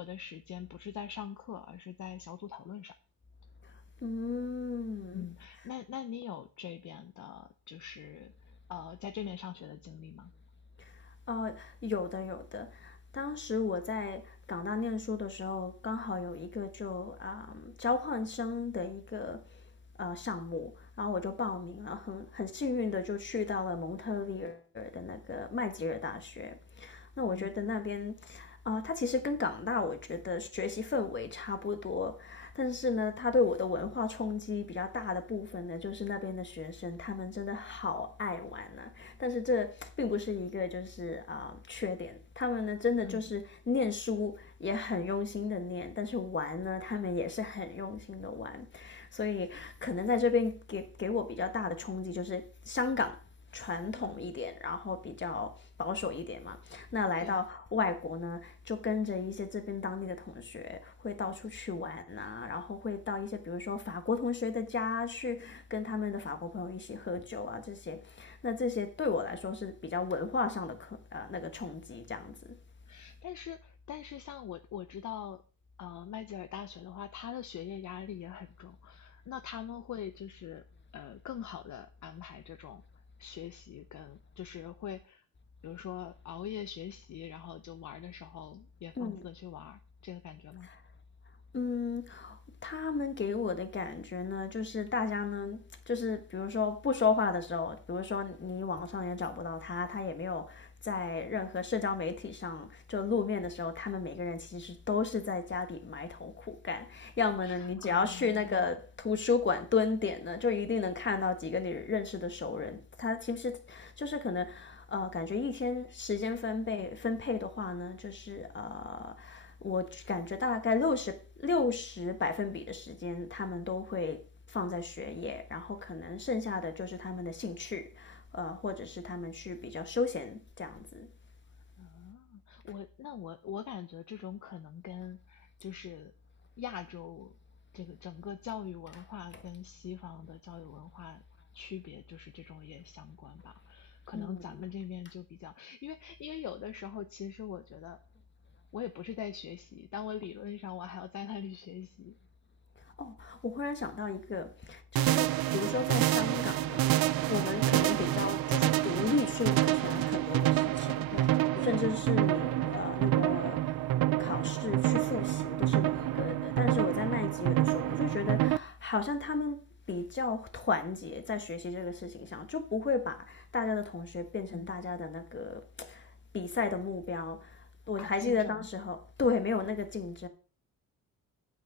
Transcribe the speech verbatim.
的时间不是在上课，而是在小组讨论上。嗯嗯，那那你有这边的，就是呃，在这边上学的经历吗？呃，有的有的。当时我在港大念书的时候，刚好有一个就啊、嗯、交换生的一个呃项目，然后我就报名了，很很幸运的就去到了蒙特利尔的那个麦吉尔大学。那我觉得那边，呃，它其实跟港大我觉得学习氛围差不多，但是呢，它对我的文化冲击比较大的部分呢，就是那边的学生他们真的好爱玩啊。但是这并不是一个就是啊、呃、缺点，他们呢真的就是念书也很用心的念，但是玩呢他们也是很用心的玩，所以可能在这边给给我比较大的冲击就是香港传统一点，然后比较保守一点嘛。那来到外国呢，就跟着一些这边当地的同学，会到处去玩啊，然后会到一些比如说法国同学的家去跟他们的法国朋友一起喝酒啊这些。那这些对我来说是比较文化上的可呃那个冲击这样子。但是但是像我我知道，呃，麦吉尔大学的话，它的学业压力也很重，那他们会就是呃更好的安排这种学习跟就是会，比如说熬夜学习，然后就玩的时候也放肆的去玩，这个感觉吗？嗯，他们给我的感觉呢，就是大家呢，就是比如说不说话的时候，比如说你网上也找不到他，他也没有在任何社交媒体上就露面的时候，他们每个人其实都是在家里埋头苦干。要么呢，你只要去那个图书馆蹲点呢，就一定能看到几个你认识的熟人。他其实就是可能，呃，感觉一天时间分配分配的话呢，就是呃。我感觉大概六十六十百分比的时间，他们都会放在学业，然后可能剩下的就是他们的兴趣，呃，或者是他们去比较休闲这样子。我那我我感觉这种可能跟就是亚洲这个整个教育文化跟西方的教育文化区别，就是这种也相关吧。可能咱们这边就比较，因为因为有的时候其实我觉得我也不是在学习，但我理论上我还要在那里学习。哦，我忽然想到一个，就是比如说在香港，我们可能比较就是独立去完成很多的事情，甚至是你呃那个考试去复习都是你一个人的。但是我在麦吉尔的时候，我就觉得好像他们比较团结在学习这个事情上，就不会把大家的同学变成大家的那个比赛的目标。我还记得当时候，对，没有那个竞争。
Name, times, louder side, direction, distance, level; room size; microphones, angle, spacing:
voice 1, 0.0-2.9 5.1-8.3 8.7-10.3 27.2-27.5 43.0-43.2 54.0-54.3 57.2-57.4 72.9-75.4 75.8-80.6 80.9-82.8 83.2-85.3 85.6-90.7 107.4-108.7 115.6-115.7 131.8-136.1 136.6-137.4 137.7-141.2 141.5-148.0 148.7-152.1 161.1-161.7 174.5-174.7 178.0-178.7, left 10 dB, 55° left, 0.7 m, -43 dB
voice 2, 4.0-5.2 10.8-19.6 20.0-53.2 53.5-72.6 89.0-89.2 90.6-90.8 91.5-131.1 139.3-139.4 144.1-144.5 153.0-157.0 157.3-161.3 161.6-163.9 164.2-180.3, left 4 dB, 30° left, 1.4 m, -34 dB
sound 1, 155.0-168.6, right 15 dB, 80° right, 0.5 m, -28 dB
8.6 x 6.0 x 6.1 m
cardioid pair, 110°, 35 cm